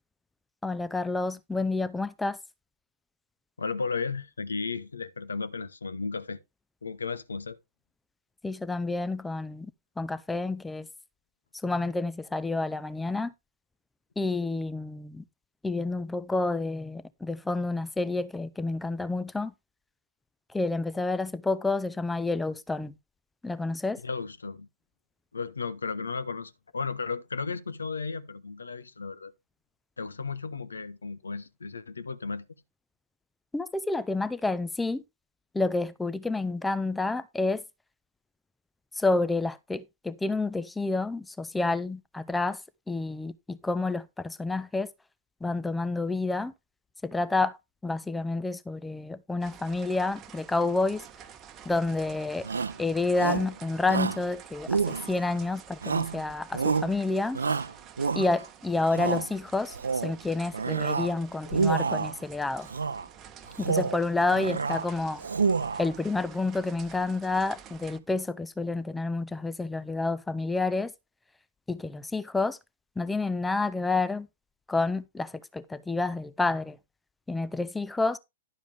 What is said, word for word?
Hola Carlos, buen día, ¿cómo estás? Hola Pablo, bien. Aquí despertando apenas tomando un café. ¿Cómo qué vas? ¿Cómo estás? Sí, yo también con, con café, que es sumamente necesario a la mañana, y, y viendo un poco de, de fondo una serie que, que me encanta mucho, que la empecé a ver hace poco, se llama Yellowstone. ¿La conoces? Yellowstone. Pues no, creo que no la conozco. Bueno, creo, creo que he escuchado de ella, pero nunca la he visto, la verdad. ¿Te gusta mucho como que como con ese, ese tipo de temáticas? No sé si la temática en sí, lo que descubrí que me encanta es sobre las te- que tiene un tejido social atrás y, y cómo los personajes van tomando vida. Se trata básicamente sobre una familia de cowboys donde heredan un rancho que hace cien años pertenece a, a su familia y, a- y ahora los hijos son quienes deberían continuar con ese legado. Entonces, por un lado, y está como el primer punto que me encanta del peso que suelen tener muchas veces los legados familiares y que los hijos no tienen nada que ver con las expectativas del padre. Tiene tres hijos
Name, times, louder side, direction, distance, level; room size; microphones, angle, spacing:
voice 1, 0.6-2.4 8.4-9.7 10.0-10.9 11.6-13.3 14.2-15.2 15.6-19.5 20.5-22.9 23.4-24.0 33.5-35.0 35.5-37.6 39.0-42.6 42.9-44.9 45.4-46.5 47.0-47.6 47.8-51.0 51.7-52.5 52.8-57.4 58.1-62.7 63.6-65.2 65.8-70.9 71.7-72.6 73.0-74.3 74.7-76.8 77.3-78.2, left 3 dB, 5° left, 0.5 m, -29 dB
voice 2, 3.6-6.4 6.8-7.6 24.0-24.7 25.3-29.3 30.0-32.5, left 4 dB, 75° left, 0.9 m, -34 dB
sound 1, 49.4-68.0, right 9 dB, 25° right, 1.0 m, -49 dB
Shout, 52.4-52.8 53.2-53.5 53.9-54.2 54.7-55.4 55.8-56.2 56.5-56.9 57.3-58.5 58.8-59.3 59.7-60.1 60.5-61.1 61.5-62.2 62.7-63.1 63.5-64.0 64.3-64.9 65.2-65.9, right 5 dB, 75° right, 0.6 m, -28 dB
11.5 x 7.1 x 3.4 m
figure-of-eight pair, 110°, 0 cm